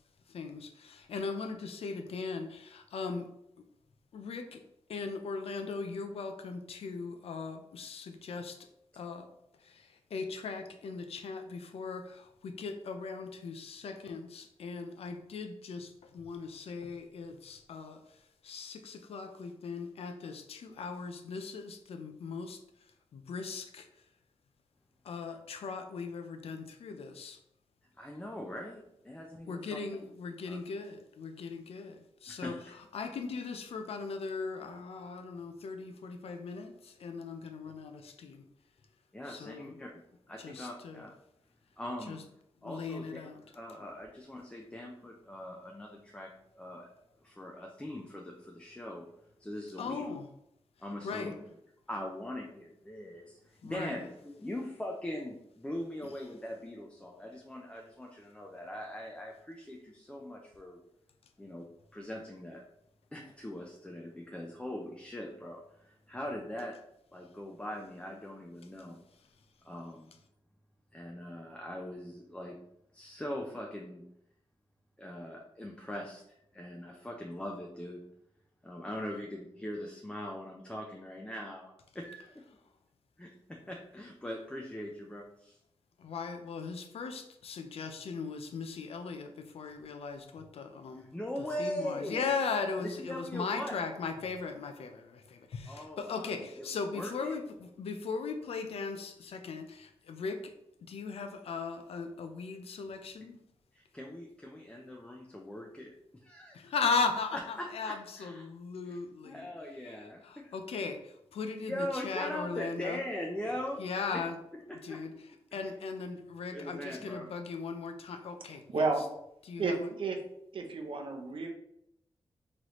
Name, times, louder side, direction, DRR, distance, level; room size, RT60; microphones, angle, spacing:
voice 1, 0.3-3.3 4.1-4.6 4.9-8.6 9.0-9.3 9.6-18.0 18.4-22.6 23.1-23.9 25.0-27.4 29.5-32.5 32.9-38.4 39.3-39.8 40.4-41.0 42.1-42.2 42.6-43.4 49.8-50.3 51.0-51.3 53.6-54.0 86.0-91.1 91.6-100.5 100.9-103.4 106.5-109.5 109.9-113.0 113.8-114.4 114.8-115.1 115.5-118.9 119.5-119.9, left 4 dB, 85° left, 7 dB, 0.5 m, -38 dB
voice 2, 28.0-29.8 30.5-30.6 32.3-32.7 39.1-39.9 40.3-41.1 41.8-42.2 42.6-43.2 43.5-46.3 46.6-46.9 47.2-49.0 49.4-50.1 50.8-51.4 51.9-60.8 61.4-61.7 61.9-62.6 63.1-66.7 67.1-69.0 69.6-70.1 70.9-72.6 72.9-74.0 75.0-78.0 78.6-82.3 83.2-85.6 91.1-92.5 92.8-93.8 95.7-96.3 96.6-96.7 96.9-97.4 103.7-105.9 106.2-106.6 107.8-108.5 108.9-109.0 109.2-110.5 111.7-114.0 114.9-115.0 115.5-115.7 116.5-117.3, left 1 dB, 10° left, -1 dB, 0.5 m, -41 dB
voice 3, 118.7-119.1 119.6-120.2 120.5-121.5, right 3 dB, 60° right, 4 dB, 0.6 m, -31 dB
4.0 x 3.1 x 3.0 m, 0.77 s
wide cardioid pair, 140°, 10 cm